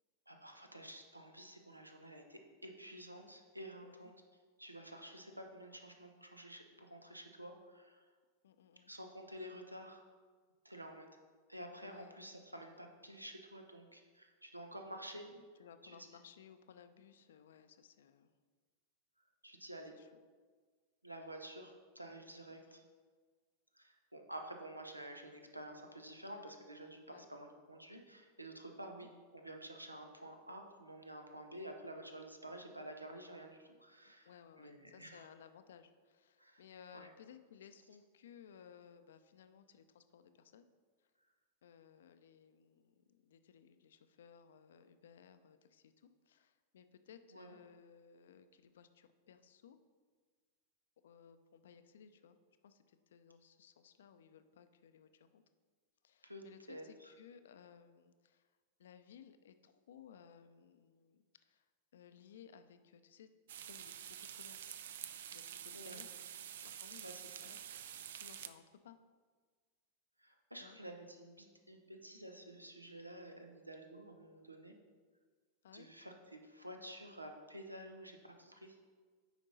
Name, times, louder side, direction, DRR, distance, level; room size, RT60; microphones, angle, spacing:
voice 1, 0.3-4.1 4.6-8.0 8.9-10.0 10.6-11.1 11.5-15.3 15.8-16.0 19.4-20.0 21.0-22.8 23.7-34.3 34.6-35.3 36.4-36.6 36.9-37.1 47.3-47.6 56.2-57.1 65.7-66.0 67.0-67.5 70.2-74.7 75.7-78.8, right 1 dB, 85° right, 4 dB, 0.8 m, -50 dB
voice 2, 3.8-4.1 8.4-8.9 11.8-12.2 15.3-18.3 19.9-20.1 22.5-22.9 27.1-27.3 28.8-29.1 34.0-40.7 41.0-41.1 41.6-49.8 51.0-52.4 52.6-55.4 56.0-63.3 63.7-64.8 65.3-66.1 66.6-67.1 67.4-67.6 67.9-69.0 70.6-70.8 75.6-75.9, left 8 dB, 60° left, 10 dB, 0.5 m, -60 dB
sound 1, 63.5-68.5, right 10 dB, 60° right, 0.4 m, -48 dB
9.1 x 5.3 x 4.0 m, 1.5 s
figure-of-eight pair, 90°, 0 cm